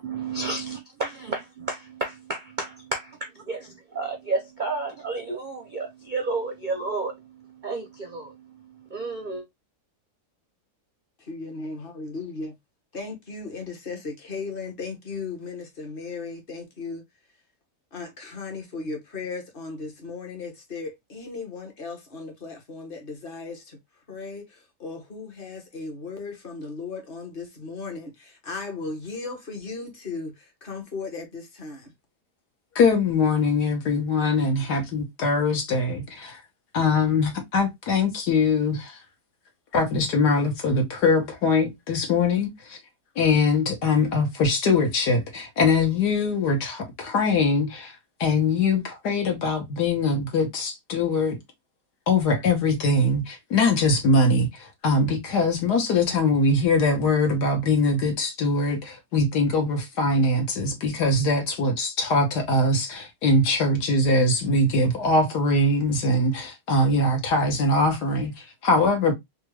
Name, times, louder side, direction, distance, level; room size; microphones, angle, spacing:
voice 1, 0.0-3.0 3.5-3.6 3.9-9.4, right 3 dB, 55° right, 0.5 m, -31 dB
voice 2, 11.2-12.5 12.9-17.0 17.9-23.8 24.1-31.9, left 4 dB, 40° left, 1.1 m, -36 dB
voice 3, 32.7-36.4 36.7-39.0 39.7-42.8 43.2-47.9 48.2-51.4 52.1-69.1, left 3 dB, 80° left, 1.6 m, -22 dB
3.6 x 2.3 x 3.0 m
omnidirectional pair, 1.7 m